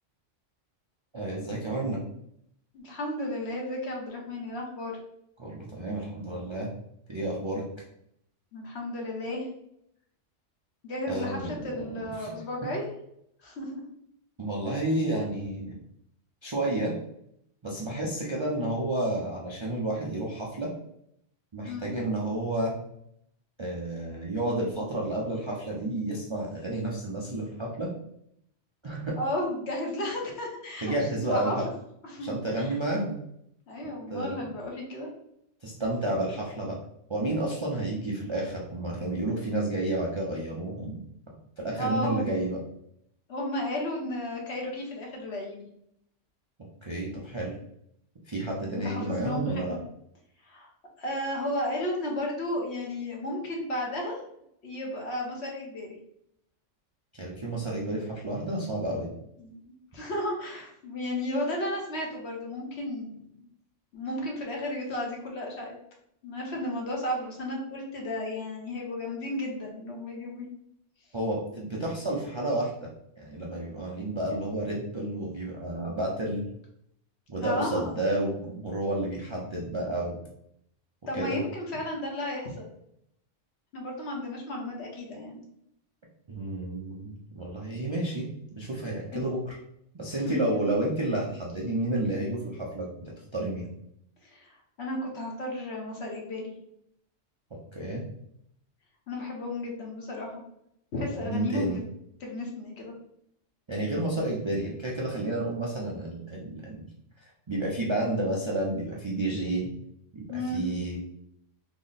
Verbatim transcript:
آه، ازيك يا منى؟ الحمد لله. ازيك يا عبد الرحمن؟ ايه الاخبار؟ كله تمام الحمد لله. إنت ايه اخبارك؟ الحمد لله. جاهز لحفلة آه الاسبوع الجاي؟ والله يعني شوية. بس بحس كده ان هو علشان الواحد يروح حفلة محتاج ان هو آه يقعد الفترة اللي قبل الحفلة دي يسمع اغاني نفس الناس اللي في الحفلة. اه، جاهز لها. عشان تجهز بقى تبقى حفلة. الحفلة عشان تغني معاهم. ايوه، ت- متغنى بقى في كده. تستمتع بالحفلة بقى. هو مين اصلا هيجي في الاخر؟ هما كانوا بيقولوا في ناس جاية بعد كده غيروهم. في الاخر مين اه، اللي جاي بقى؟ هم قالوا ان كايروكي في الاخر اللي هيجي. اوكي طب حلو. في حد تاني هيجي فحافظ معاهم لهم ولا لا؟ حتة. آه هو قالوا ان برضو يعني ممكن بعدها يبقى مسار اجباري. كايروكي ومسار اجباري في حفله واحده صعبه قوي دي. يعني هو ده اللي انا سمعته برضو. ممكن ممكن في الاخر يطلع دي كلها اشاعات. انا عارفه ان الموضوع صعب، بس انا قلت ده يعني هيبقوا جامدين جدا لما يجيبوا. هو بت- بتحصل في حاله واحده، يعني لما بيبقوا عاملين بقى اللي هو ريد بل وبيبقى باتل، وده قصاد اه، ده والجمهور هو اللي بيحدد بقى و- طب ما وكده. يمكن فعلا ده اللي هيحصل. احنا برضو ما عندناش معلومات اكيدة يعني. مم، والله ماشي نشوف هيأكدوا بكره. بس انت لو لو انت اللي هتحددي مين اللي هيجوا في الحفله كنت هتختاري مين؟ انا كنت هختار مسار اجباري. اوكي. انا بحبهم جدا بصراحة. بحس مين اغانيهم تاني؟ بتلمسني كده. يعني غير مسار اجباري يعني كده كده خلينا نقول مثلا ال ال ال بيبقى فيه باند مثلا، بيبقى فيه دي جي، بيبقى امم فيه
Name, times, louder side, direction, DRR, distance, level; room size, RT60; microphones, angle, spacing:
voice 1, 1.1-2.0 5.4-6.7 7.1-7.6 11.1-12.7 14.4-15.8 16.4-16.9 17.6-20.7 21.5-22.7 23.6-27.9 28.8-29.2 30.8-31.6 32.2-33.2 34.1-34.5 35.6-36.8 37.1-41.0 41.6-42.6 46.8-47.6 48.3-49.8 57.1-59.1 71.1-72.9 73.2-76.4 77.3-80.2 81.1-81.4 86.3-88.3 88.5-89.6 89.9-93.7 97.7-98.0 101.1-101.8 103.7-106.9 107.5-109.7 110.1-111.0, right 1 dB, 45° right, -4 dB, 0.4 m, -31 dB
voice 2, 2.7-5.0 8.5-9.5 10.8-12.9 13.4-13.8 21.6-21.9 29.2-31.6 32.0-32.7 33.7-35.1 41.8-42.3 43.3-45.7 48.7-49.8 50.4-50.7 51.0-54.2 54.6-56.0 59.4-63.3 63.9-65.7 66.2-70.5 77.4-77.9 81.1-82.7 83.7-85.4 89.1-89.2 90.2-90.6 94.2-96.5 99.1-100.4 100.9-101.8 102.2-102.9 110.3-110.6, left 1 dB, 60° left, -1 dB, 1.1 m, -33 dB
3.9 x 2.0 x 3.9 m, 0.75 s
omnidirectional pair, 1.3 m